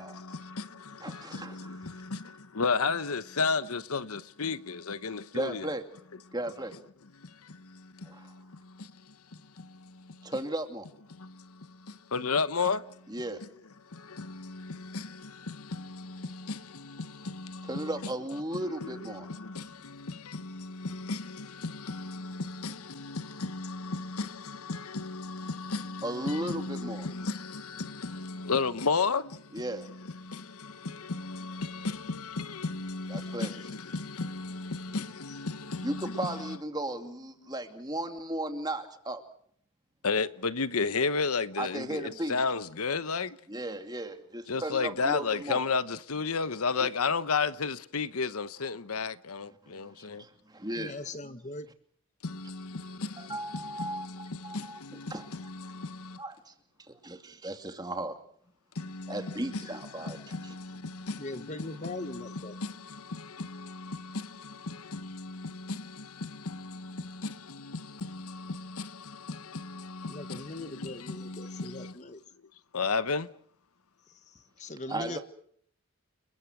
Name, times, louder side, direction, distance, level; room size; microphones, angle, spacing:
voice 1, 0.0-5.7 7.1-10.3 11.1-13.2 13.8-18.1 18.5-36.6 40.0-43.4 44.5-50.2 52.2-56.2 58.7-59.7 59.9-72.1 72.7-73.3, left 4 dB, 80° left, 1.0 m, -34 dB
voice 2, 1.0-1.9 5.3-5.8 6.3-6.7 8.0-8.3 10.2-10.9 13.1-13.4 17.6-19.3 26.0-27.1 29.5-29.9 33.1-33.5 35.8-39.2 41.6-42.4 43.5-45.6 46.8-46.9 49.6-49.7 50.0-51.2 52.8-55.3 56.2-56.5 56.8-58.2 59.1-60.2 60.4-60.6 74.9-75.2, right 1 dB, 20° right, 2.4 m, -36 dB
voice 3, 50.8-51.7 61.2-62.6 70.1-72.2 74.6-75.2, left 2 dB, 35° left, 1.2 m, -40 dB
30.0 x 21.5 x 6.2 m
head